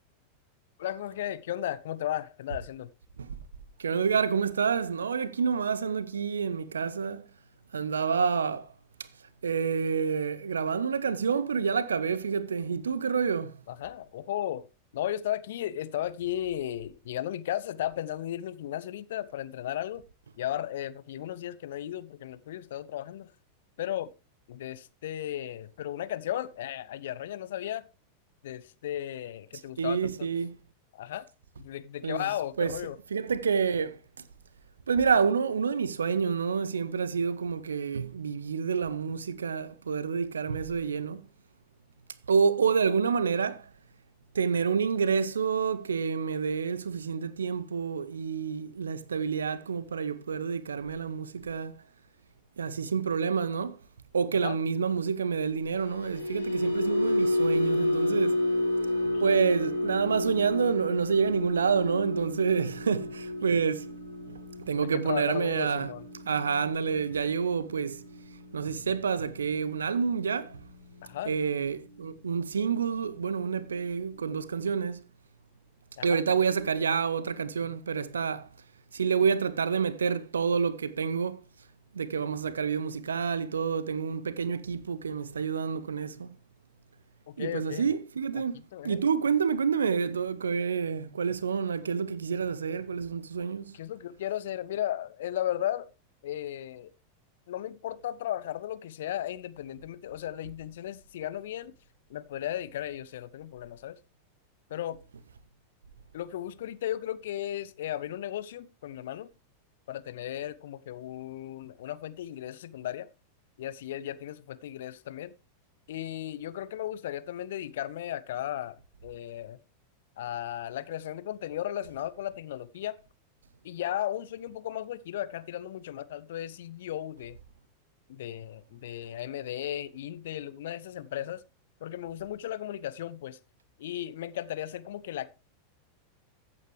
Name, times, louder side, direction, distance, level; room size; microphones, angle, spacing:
voice 1, 0.8-2.9 13.7-14.7 14.9-20.0 20.4-23.3 23.8-24.1 24.5-27.9 28.4-30.3 30.9-31.3 31.6-33.0 54.4-54.6 64.9-66.1 71.0-71.3 76.0-76.2 87.3-88.0 88.3-89.1 93.7-95.9 96.2-96.9 97.5-101.7 102.1-104.0 104.7-105.0 106.1-109.3 109.9-113.1 113.6-115.3 115.9-119.6 120.2-123.0 123.6-127.4 128.1-131.4 131.8-133.4 133.8-135.3, left 12 dB, 60° left, 0.7 m, -35 dB
voice 2, 3.8-7.3 7.7-8.7 9.0-9.1 9.4-13.6 29.8-30.6 32.0-32.3 32.6-32.8 33.1-34.0 34.9-41.2 42.3-43.7 44.3-51.8 52.6-53.8 54.1-58.4 59.0-63.9 64.3-64.4 64.7-65.9 66.3-68.0 68.5-70.6 71.3-75.1 76.0-78.5 78.9-81.4 81.9-86.3 87.4-93.8, right 6 dB, 70° right, 0.9 m, -28 dB
sound 1, 55.6-72.0 72.3-72.6 73.0-73.2, left 1 dB, 85° left, 3.9 m, -32 dB
14.5 x 8.5 x 3.2 m
figure-of-eight pair, 90°, 0 cm